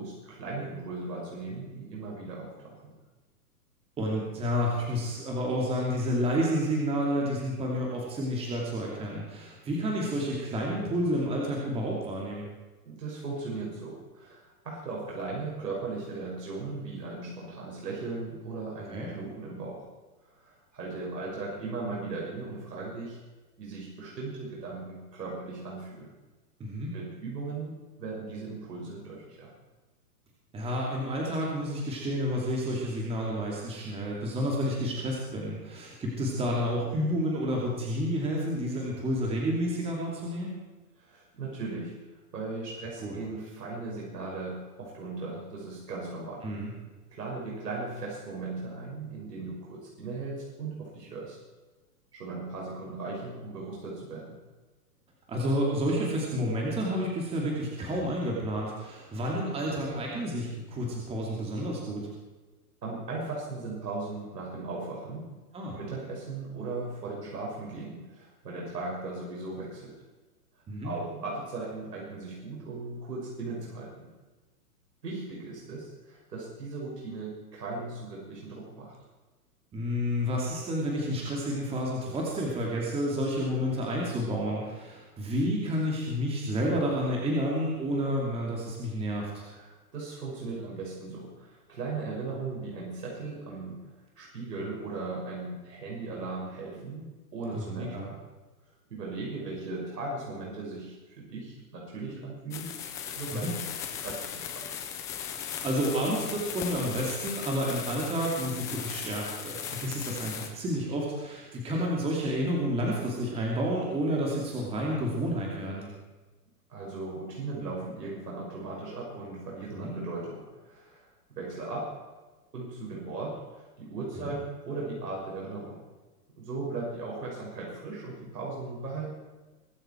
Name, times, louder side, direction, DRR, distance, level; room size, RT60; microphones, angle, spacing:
voice 1, 0.0-2.9 12.9-19.9 20.2-23.2 23.6-26.1 26.9-29.5 41.0-42.1 42.3-46.4 47.1-51.4 52.1-54.4 62.8-65.3 65.7-70.0 70.8-74.1 75.0-79.0 89.4-98.2 98.9-102.7 103.1-103.6 104.0-104.7 116.7-121.1 121.3-122.0 122.5-125.8 126.3-129.1, right 3 dB, 85° right, -3 dB, 6.2 m, -37 dB
voice 2, 4.0-12.5 18.9-19.1 26.6-27.0 30.5-40.5 43.0-43.2 46.4-46.7 55.3-62.1 65.5-65.8 70.7-70.9 79.7-89.5 97.5-98.1 103.3-103.5 105.4-115.9 119.8-119.9 124.1-124.4, equal, 10° right, -2 dB, 2.7 m, -30 dB
sound 1, 102.5-110.5, left 8 dB, 5° left, 0.5 m, -37 dB
23.0 x 13.0 x 4.6 m, 1.2 s
hypercardioid pair, 155°, 47 cm